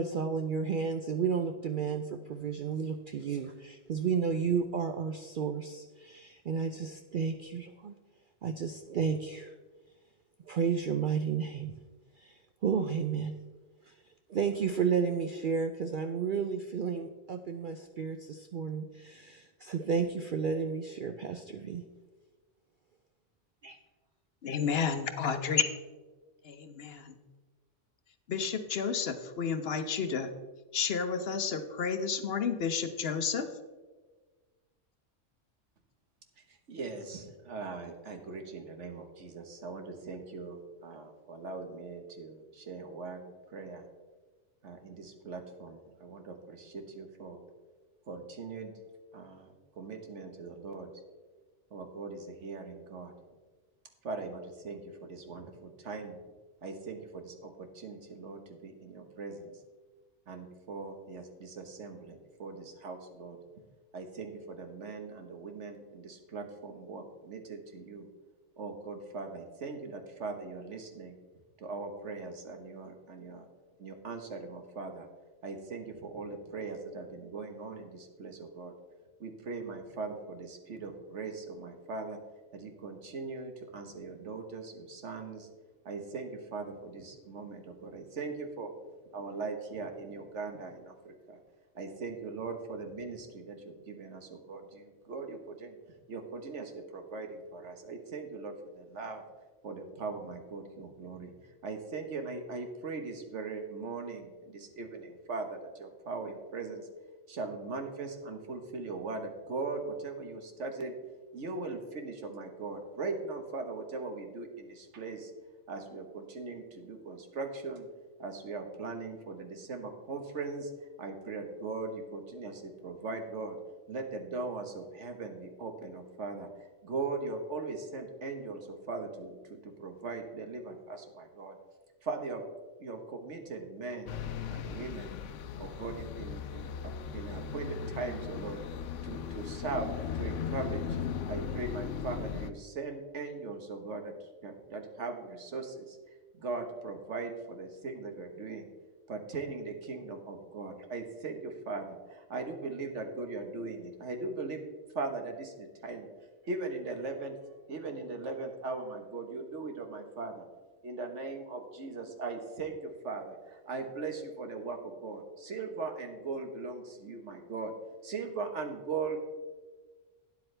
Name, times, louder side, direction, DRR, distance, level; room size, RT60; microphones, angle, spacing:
voice 1, 0.0-8.0 8.4-9.5 10.5-11.7 12.2-13.3 13.9-14.0 14.3-21.8 23.6-23.8, right 6 dB, 60° right, 7 dB, 0.6 m, -32 dB
voice 2, 24.4-25.6 26.4-27.2 28.3-30.3 30.7-33.5, left 6 dB, 60° left, 9 dB, 0.9 m, -31 dB
voice 3, 36.4-43.9 44.6-47.4 48.1-48.7 49.1-50.9 51.7-53.1 54.0-56.2 56.6-59.5 60.3-63.4 63.9-68.1 68.6-71.2 71.6-73.4 73.8-75.1 75.4-78.7 79.2-82.2 82.5-85.5 85.8-88.8 89.1-91.4 91.7-95.8 96.1-99.2 99.6-101.4 101.6-106.9 107.3-110.9 111.3-115.3 115.7-117.9 118.2-120.7 121.0-123.6 123.9-126.5 126.8-131.6 132.0-132.4 132.8-135.1 135.6-138.6 139.0-141.0 141.3-144.1 144.4-146.0 146.3-148.7 149.1-154.6 154.9-160.5 160.8-167.7 168.0-169.2, right 3 dB, 75° right, 5 dB, 1.5 m, -40 dB
sound 1, 134.1-142.5, left 7 dB, 85° left, 1.0 m, -37 dB
12.0 x 9.4 x 3.3 m, 1.3 s
omnidirectional pair, 1.2 m